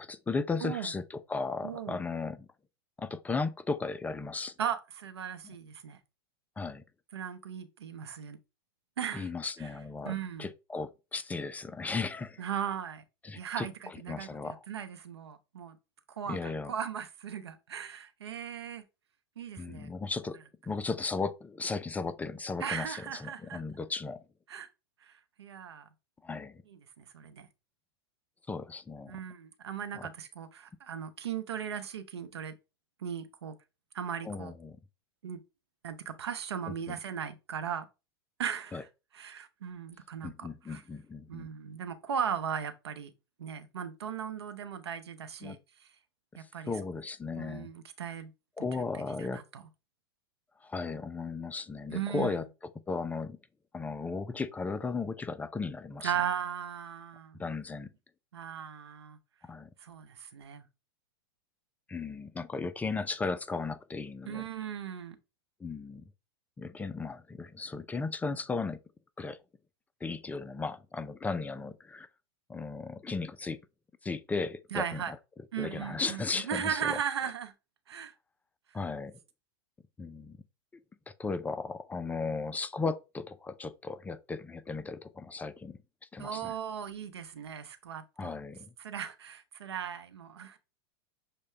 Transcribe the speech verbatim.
ふつ腕立て伏うん。せとか、あおお。の、あとプランクとかやります。あ、素晴らしいですね。はい。プランクいいって言います。言いますね、あれは。うん。結構きついですよね。はい。いや、はいとか言って結構きます、長いことやっあれは。てないです、もう。もうコアが、いやいや。コアマッスルが。ええ、いいでうん、すね。僕もちょっとプランク。僕ちょっとサボ最近サボってるんで、サボってますよ、その、あの、どっちも。いや、はい。いいですね、それね。そうですね。うん、あんまりなんかあ私こう、あの、筋トレらしい筋トレに、こう、あまりおこお。う、ん、なんていうか、パッションも見出うんうん。せないから、はい。うん、なかなか。ふんふんふんふんふんふん。うん、でもコアはやっぱりね、ま、どんな運動でも大事だま、し、やっぱりそそうですね。う、うん、鍛えるべきコアやだなと。はい、思いますね。で、コアやうん。ったことは、あのあの、動き体の動きが楽になりますね。あ断然。あ、ああ、はい。そうですね。うん、なんか余計な力使わなくていいうーので。ん。うん。余計な、まあ、そう、余計な力使わないくらいでいいっていうよりも、まあ、あの、単にあのあの、筋肉ついついて楽になっはいはい。てるってだけのうんうんうんうん。話なんですけどね、それは。はい。うん。例えば、あの、スクワットとかちょっとやってやってみたりとかも最近してますね。おお、いいですね、スクワット。はい。つつら辛い、もう。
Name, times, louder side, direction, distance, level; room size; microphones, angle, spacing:
voice 1, 0.0-2.5 3.0-4.5 5.4-5.5 6.6-6.8 9.1-10.1 10.4-12.4 13.2-14.6 16.3-16.7 19.6-24.2 26.2-26.6 28.5-29.2 34.2-34.8 36.7-36.9 38.7-38.8 40.2-41.5 45.4-45.6 46.7-47.7 48.6-49.4 50.6-52.4 52.9-53.4 53.7-56.1 57.4-57.9 59.4-59.7 61.9-64.5 65.6-66.0 66.6-68.8 69.2-69.4 70.0-72.1 72.5-73.6 74.0-75.2 75.6-77.0 78.7-79.2 80.0-80.4 81.2-85.8 86.1-86.5 88.2-88.7, left 4 dB, 10° left, 0.3 m, -36 dB
voice 2, 0.6-0.9 1.6-2.0 4.6-6.0 7.1-8.4 9.0-9.3 9.6-9.7 10.0-10.5 12.4-13.0 13.3-15.8 16.2-18.8 19.4-19.9 22.6-23.6 24.5-24.7 25.0-25.9 26.7-27.5 29.1-32.5 33.0-33.5 33.9-34.5 35.2-35.4 35.8-37.9 38.4-38.9 39.1-40.8 41.3-43.1 43.4-45.9 46.3-46.7 47.4-48.3 49.2-49.6 51.9-52.4 56.0-57.4 58.3-59.2 59.8-60.7 64.3-65.2 74.7-75.1 75.5-77.5 77.9-78.1 86.2-88.3 88.8-90.6, right 8 dB, 90° right, 0.7 m, -37 dB
6.5 x 2.2 x 3.1 m
hypercardioid pair, 110°, 13 cm